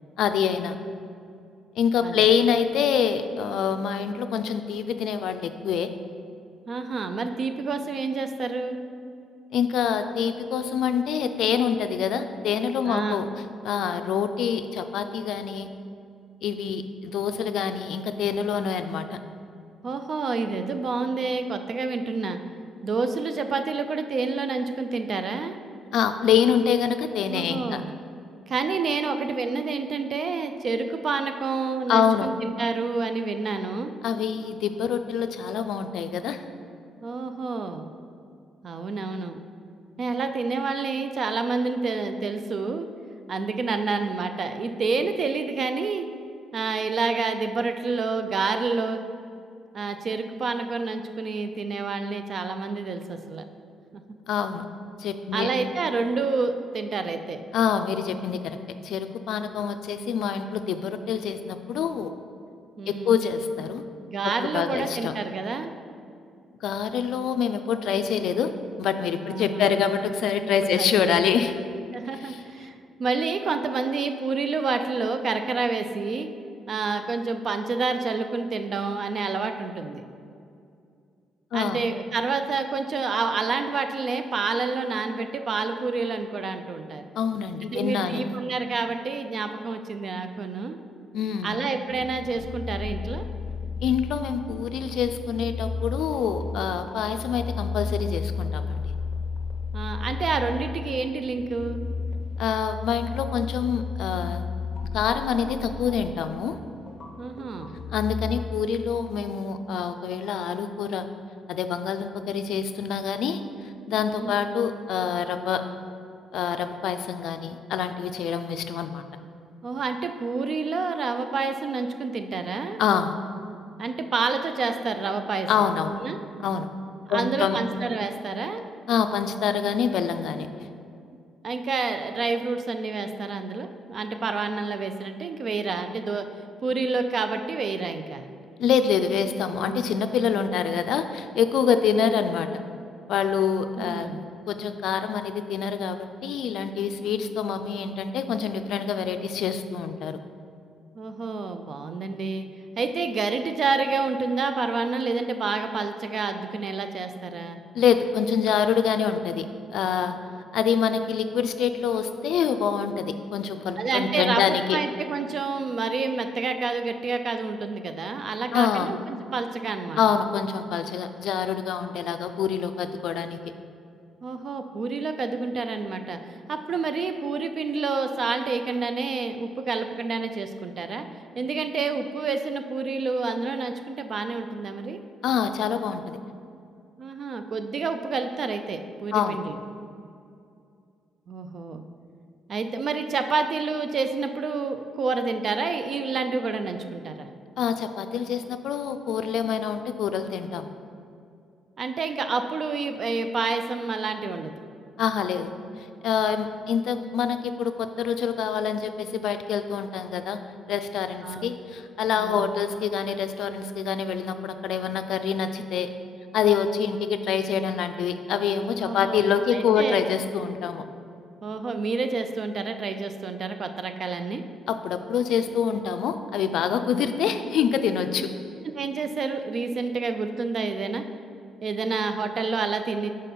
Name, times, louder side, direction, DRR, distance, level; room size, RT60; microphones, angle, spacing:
voice 1, 0.2-0.7 1.8-5.9 9.5-13.3 13.6-15.7 16.4-19.2 25.9-27.8 31.9-32.3 34.0-36.4 54.3-54.6 55.0-55.5 57.5-58.6 58.8-62.1 62.9-63.8 64.2-65.1 66.6-68.5 68.8-71.5 72.2-72.4 81.5-81.8 87.2-88.2 91.1-91.6 93.8-98.8 102.4-104.5 104.9-106.6 107.9-111.1 111.5-113.4 113.9-115.7 116.3-119.0 122.8-123.1 125.5-125.9 126.4-126.7 127.1-127.6 128.9-130.7 138.6-142.5 143.1-150.2 157.7-159.4 159.7-160.2 160.5-164.8 168.5-168.9 170.0-173.4 185.2-186.2 189.1-189.4 197.6-200.7 205.0-205.5 205.8-210.4 210.7-215.9 216.3-220.9 224.7-228.3, left 7 dB, 80° left, 9 dB, 0.3 m, -26 dB
voice 2, 6.7-8.8 12.8-13.2 19.8-22.4 22.8-25.6 27.3-27.9 28.5-33.9 37.0-37.9 38.6-39.4 40.0-42.9 43.3-46.1 46.5-49.0 49.7-53.4 53.9-54.0 55.3-57.4 62.8-63.2 64.1-65.7 69.2-69.8 70.4-70.5 70.8-71.1 71.9-72.7 73.0-76.3 76.7-80.1 81.5-87.1 87.6-90.8 91.4-93.3 99.7-101.8 107.2-107.8 114.1-114.4 119.6-122.8 123.8-125.5 125.9-126.2 127.1-128.6 131.4-136.3 136.6-138.2 143.7-144.2 151.0-152.5 152.8-157.6 163.8-170.0 174.2-181.1 181.4-185.0 187.0-189.6 191.3-191.8 192.5-197.3 201.8-204.6 211.2-211.5 212.2-212.5 218.8-220.0 221.4-224.4 228.7-231.0 231.6-233.1, right 4 dB, 50° right, 8 dB, 0.4 m, -28 dB
sound 1, 91.9-108.4, left 5 dB, 35° left, 0.9 m, -33 dB
4.9 x 4.2 x 5.3 m, 2.4 s
cardioid pair, 90°, 0 cm